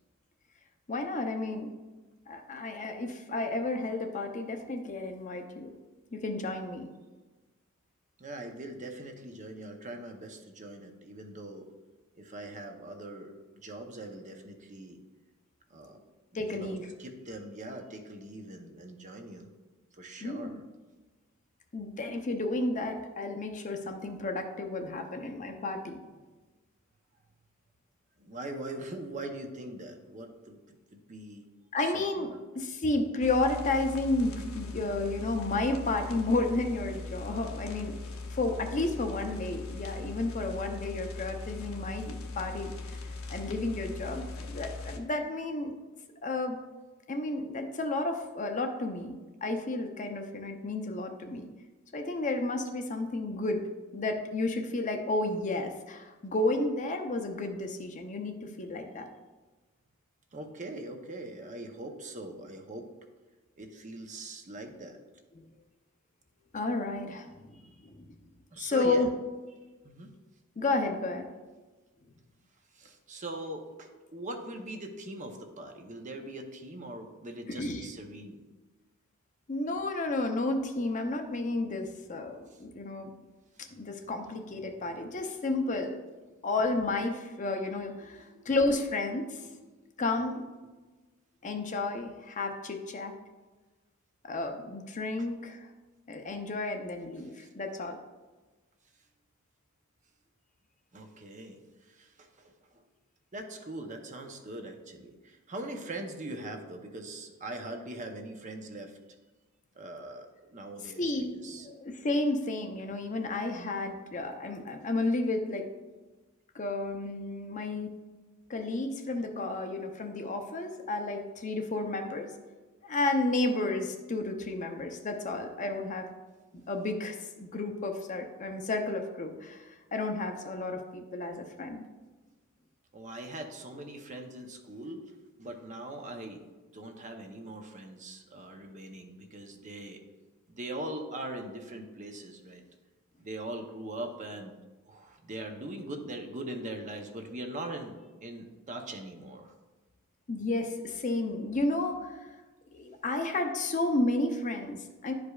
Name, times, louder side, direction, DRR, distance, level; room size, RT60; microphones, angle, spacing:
voice 1, 0.9-1.7 2.3-5.7 6.1-6.9 16.3-16.9 20.2-20.6 21.7-26.0 31.7-38.0 38.3-43.0 43.3-45.7 46.2-46.6 47.1-51.5 51.9-53.6 53.9-59.1 65.3-65.4 66.5-68.2 68.6-69.1 70.6-71.3 77.5-77.8 79.5-83.1 83.6-86.0 86.4-89.4 90.0-90.4 91.4-93.1 94.2-95.7 96.1-98.0 111.0-115.7 116.5-117.9 118.5-122.3 122.8-126.1 126.7-131.8 150.3-152.3 152.7-155.1, left 2 dB, 35° left, 4 dB, 0.6 m, -32 dB
voice 2, 8.2-11.7 12.1-15.0 15.7-16.0 16.3-19.5 19.9-20.6 28.2-31.5 31.8-32.4 60.3-62.9 63.6-65.0 67.5-67.9 68.5-69.1 69.6-70.1 72.7-78.5 82.5-82.6 83.5-83.6 88.1-88.5 89.4-90.2 95.2-95.3 97.2-97.5 100.9-102.8 103.3-109.0 109.7-111.7 132.9-140.0 140.5-142.6 143.2-144.6 144.9-148.0 148.2-149.5, right 1 dB, 35° right, 4 dB, 0.7 m, -42 dB
vinyl noise, 33.2-45.0, left 3 dB, 75° left, 0.9 m, -40 dB
11.0 x 4.9 x 2.4 m, 1.2 s
head